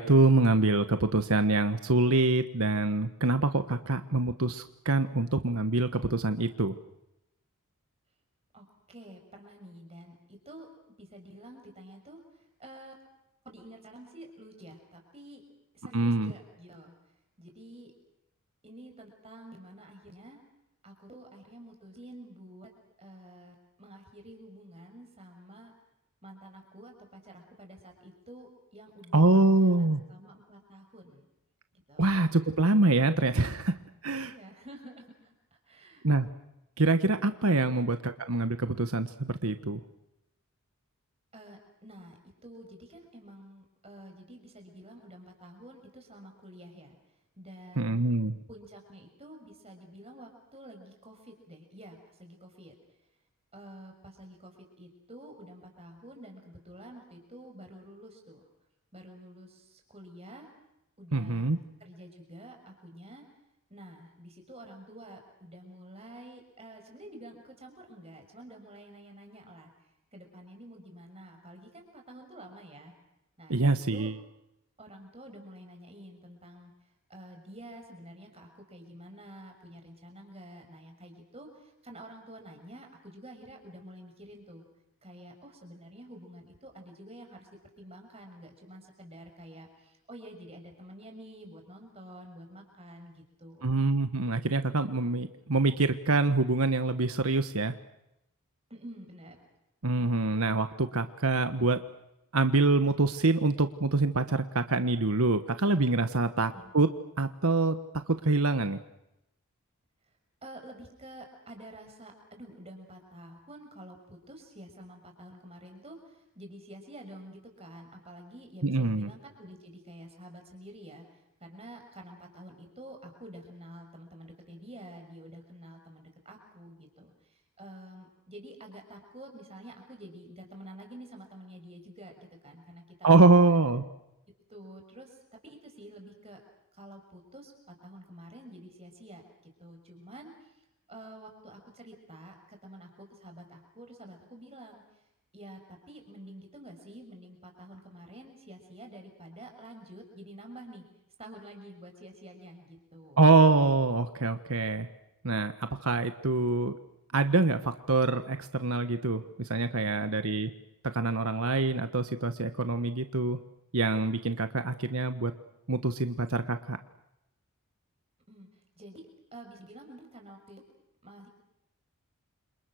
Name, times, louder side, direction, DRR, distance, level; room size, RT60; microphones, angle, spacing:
voice 1, 0.0-6.7 15.9-16.3 29.1-30.0 32.0-33.8 34.0-34.3 36.0-36.3 36.8-39.8 47.8-48.3 61.1-61.6 73.5-74.1 93.6-97.8 99.8-101.8 102.3-106.9 107.2-107.8 108.2-108.8 118.6-119.1 133.0-133.8 153.2-154.9 155.2-156.7 157.1-160.5 160.9-163.4 163.7-165.3 165.7-166.8, right 3 dB, 75° right, 9 dB, 1.4 m, -25 dB
voice 2, 8.5-10.7 11.0-13.0 13.4-15.4 15.7-17.0 17.4-17.9 18.6-20.4 20.8-22.7 23.0-25.7 26.2-31.3 31.9-32.1 34.2-36.1 37.6-37.8 41.3-47.0 47.4-48.1 48.5-52.7 53.5-58.4 58.9-60.5 61.0-63.2 63.7-69.7 70.1-72.9 73.4-74.1 74.8-76.7 77.1-84.6 85.0-93.7 98.7-99.4 106.5-106.7 110.4-133.6 134.5-135.2 135.4-136.4 136.7-145.0 145.3-150.9 151.2-153.2 159.8-160.1 168.3-168.5 168.7-169.1 169.3-170.6 171.0-171.3, right 1 dB, 25° right, 4 dB, 6.4 m, -49 dB
30.0 x 28.0 x 6.5 m, 0.86 s
head